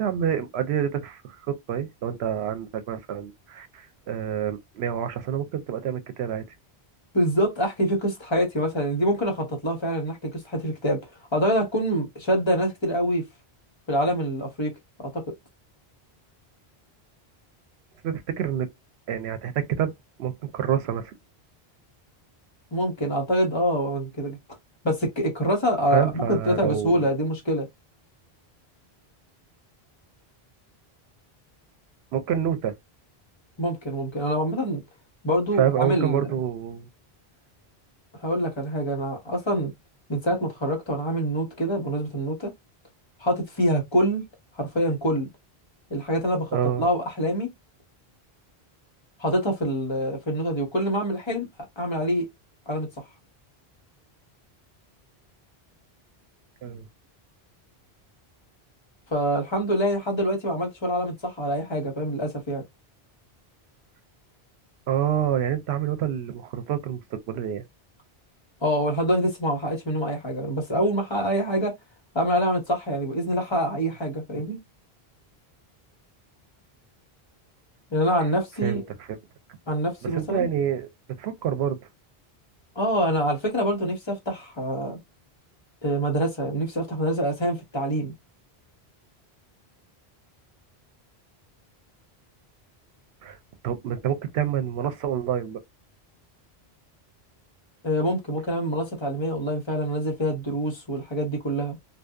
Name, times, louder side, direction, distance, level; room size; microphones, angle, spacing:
voice 1, 0.0-6.4 18.0-18.7 19.1-19.9 20.2-21.1 25.9-27.0 32.1-32.7 35.6-36.9 46.5-46.9 56.6-56.9 64.9-67.7 78.6-78.8 80.1-80.9 81.2-81.8 93.2-93.4 93.6-95.6, right 9 dB, 85° right, 0.8 m, -27 dB
voice 2, 7.1-11.0 11.3-13.2 13.9-14.7 15.1-15.2 22.7-24.4 24.8-27.7 33.6-34.8 35.2-36.3 38.2-39.7 40.1-42.5 43.2-44.3 44.6-45.3 45.9-46.5 46.8-47.5 49.2-51.5 51.8-52.3 52.7-52.9 59.1-62.6 68.6-71.7 72.1-74.6 77.9-78.8 79.7-80.5 82.8-85.0 85.8-88.1 97.8-101.8, equal, 30° left, 0.8 m, -25 dB
2.6 x 2.2 x 2.2 m
omnidirectional pair, 1.1 m